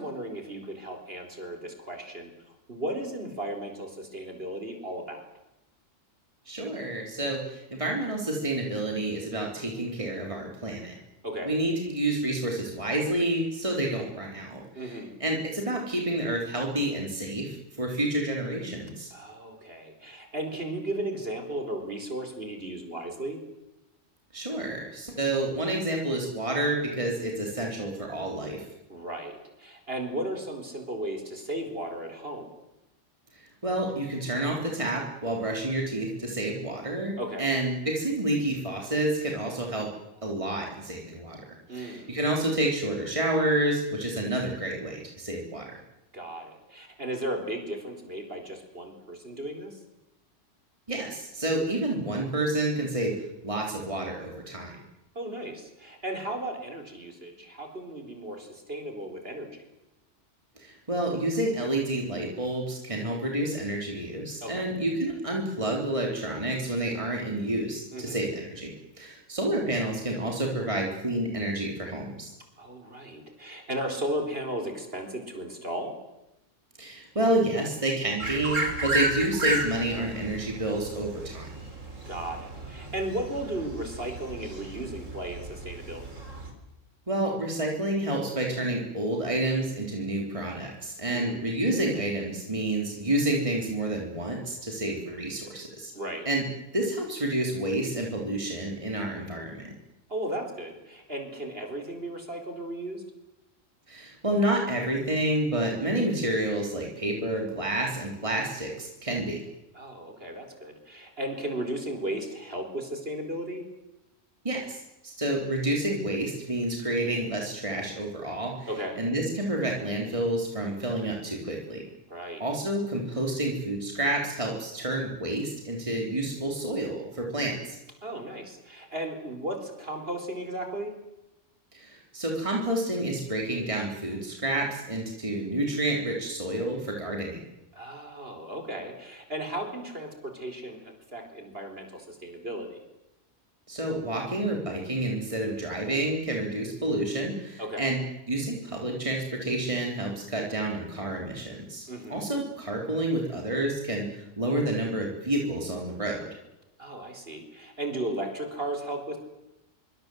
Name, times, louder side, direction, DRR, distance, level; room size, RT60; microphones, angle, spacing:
voice 1, 0.0-2.3 2.7-5.2 11.2-11.5 14.7-15.1 19.1-23.4 28.9-32.5 37.2-37.5 41.7-42.1 46.1-49.8 55.1-59.7 64.4-64.7 67.9-68.2 72.6-75.9 82.0-86.2 91.1-91.4 95.9-96.3 100.1-103.0 109.7-113.6 118.7-119.0 122.1-122.4 128.0-130.9 137.7-142.8 147.6-147.9 151.9-152.2 156.8-159.2, right 1 dB, 50° right, 5 dB, 4.8 m, -35 dB
voice 2, 6.5-10.9 11.4-14.9 15.2-19.1 24.3-28.6 33.3-39.9 40.2-41.4 41.7-45.7 50.9-54.8 60.6-68.7 69.0-72.3 76.8-81.5 87.1-95.9 96.3-96.4 96.7-99.7 103.9-109.4 114.4-118.7 119.0-121.8 122.4-127.8 131.7-137.5 143.7-148.0 148.3-156.2, right 1 dB, 25° right, 0 dB, 3.6 m, -29 dB
sound 1, 78.2-86.5, right 2 dB, 80° right, 4.3 m, -33 dB
25.0 x 24.0 x 8.0 m, 0.94 s
omnidirectional pair, 1.3 m